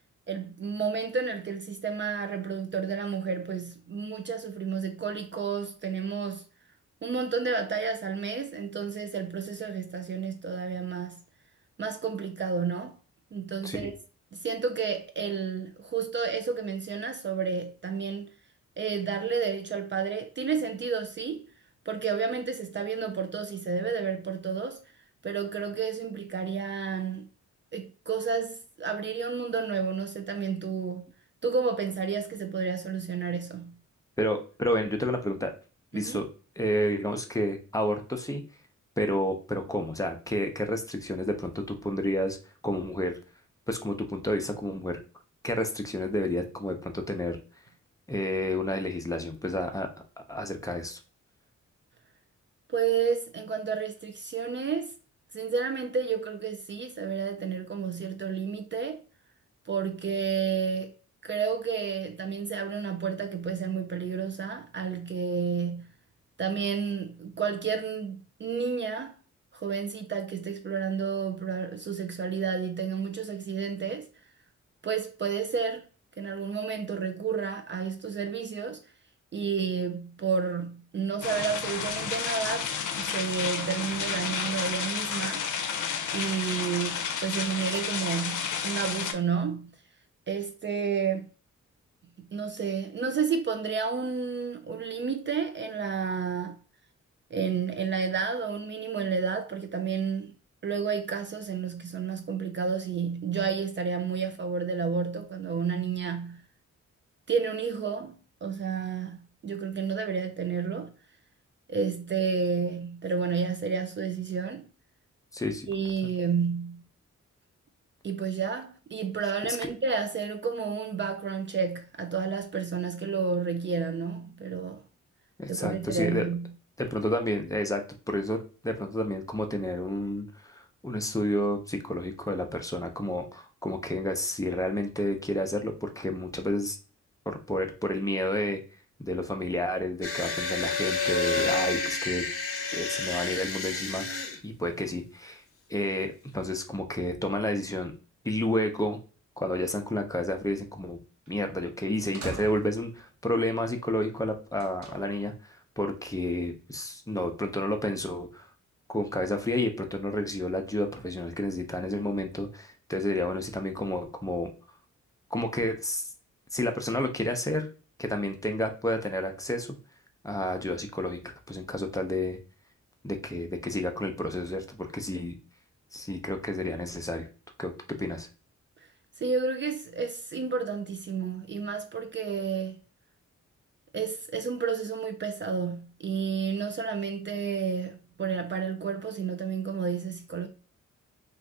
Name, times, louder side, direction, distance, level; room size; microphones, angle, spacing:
voice 1, 0.3-6.4 7.0-11.2 11.8-13.0 13.3-13.9 14.3-18.3 18.8-21.4 21.9-24.8 25.2-27.3 27.7-31.1 31.4-33.8 35.9-36.2 52.7-54.9 55.3-59.0 59.7-60.9 61.2-65.9 66.4-69.1 69.5-74.1 74.8-75.9 76.2-78.8 79.3-85.5 86.1-89.8 90.3-91.3 92.2-96.6 97.3-100.3 100.6-106.4 107.3-110.9 111.7-114.7 115.7-116.8 118.0-124.8 125.5-126.5 179.2-182.8 183.9-190.5, right 6 dB, 40° right, 0.4 m, -31 dB
voice 2, 13.6-13.9 34.2-35.5 35.9-36.3 36.6-38.4 39.0-42.4 42.6-43.2 43.7-45.0 45.4-47.4 48.1-49.9 50.3-51.0 115.3-115.7 125.4-126.3 126.8-136.8 137.3-138.6 139.0-142.3 142.7-145.4 145.7-147.9 148.2-149.0 149.4-151.0 151.3-158.5 158.9-164.5 165.3-166.1 166.5-167.7 168.0-169.8 170.2-171.2 171.5-172.4 173.0-175.3 175.9-177.3 177.6-177.7 178.0-178.3, left 1 dB, 10° left, 0.6 m, -30 dB
sound 1, 81.2-89.1, left 7 dB, 85° left, 0.5 m, -31 dB
sound 2, 140.0-144.4, left 3 dB, 50° left, 0.7 m, -29 dB
sound 3, 151.3-151.4 152.1-153.1 154.6-155.3, right 1 dB, 65° right, 1.0 m, -41 dB
2.6 x 2.5 x 3.4 m
cardioid pair, 70°, 30 cm